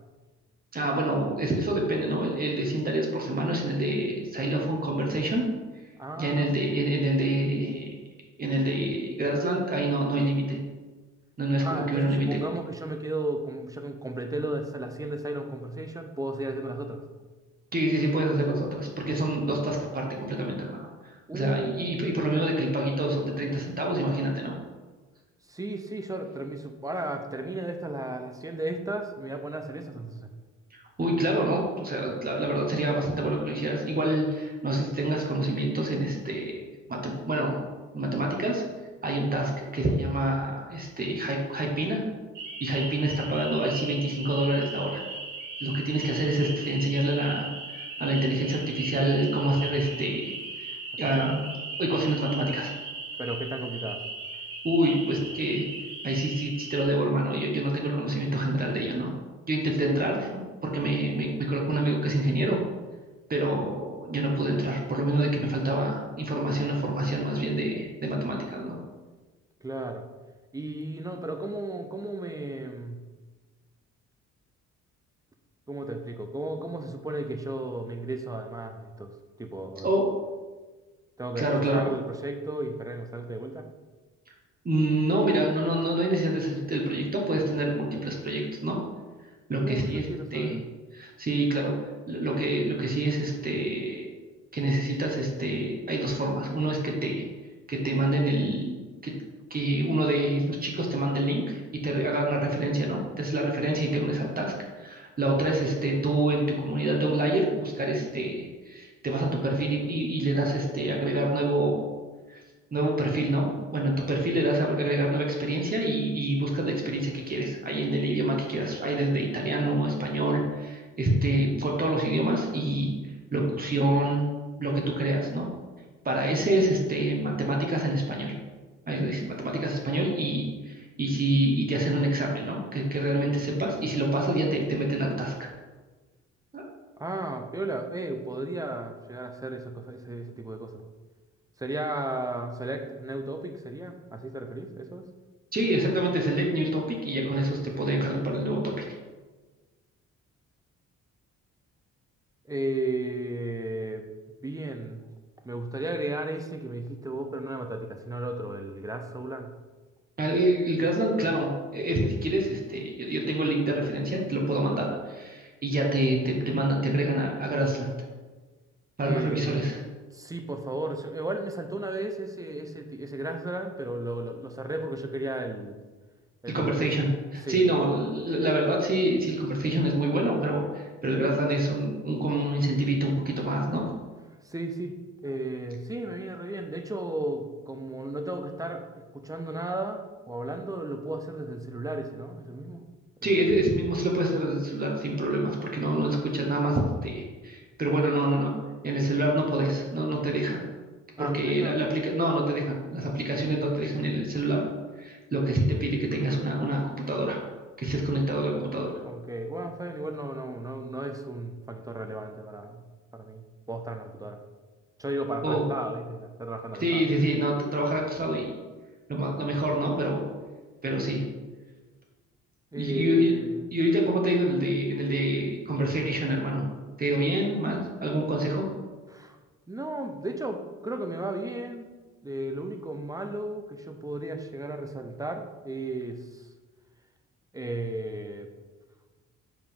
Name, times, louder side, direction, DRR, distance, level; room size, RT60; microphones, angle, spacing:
voice 1, 0.7-5.5 6.2-7.9 8.4-10.6 11.4-12.4 17.7-24.6 30.7-36.6 36.9-37.6 37.9-38.6 39.0-42.0 42.6-45.0 45.6-51.4 51.8-52.7 54.6-55.7 56.0-59.1 59.5-62.6 63.3-68.8 79.8-80.1 81.4-81.9 84.6-88.8 89.5-90.5 90.9-91.7 92.1-94.1 94.5-97.3 97.7-98.7 99.0-99.1 99.5-111.8 112.3-112.4 112.7-122.9 123.3-124.3 124.6-125.5 126.0-128.3 128.9-135.5 136.5-136.6 145.5-148.8 160.2-167.9 169.0-169.8 176.5-183.9 193.2-198.5 198.8-200.6 201.2-204.6 205.0-207.4 207.8-208.9 215.4-215.6 216.8-218.6 219.1-220.2 220.8-221.2 222.8-223.3 223.7-226.7 227.0-228.7, right 1 dB, 30° right, 0 dB, 1.1 m, -27 dB
voice 2, 6.0-6.5 11.6-17.0 21.3-22.5 25.5-30.3 51.0-51.3 53.2-54.0 69.6-70.0 70.5-73.0 75.7-79.9 81.2-83.7 89.6-90.6 137.0-140.8 141.6-145.0 152.5-154.1 154.4-155.0 155.4-159.5 169.0-169.5 170.1-175.8 176.4-177.1 177.4-177.6 184.4-185.0 185.2-192.8 193.2-193.4 201.2-201.8 209.0-212.8 213.1-214.4 215.0-217.0 222.7-223.7 229.1-229.4 229.7-231.9 232.2-236.5 237.5-238.5, right 2 dB, 10° right, 6 dB, 0.6 m, -34 dB
sound 1, 42.4-56.9, right 3 dB, 85° right, 1.3 m, -37 dB
4.9 x 3.6 x 5.3 m, 1.3 s
cardioid pair, 90°, 30 cm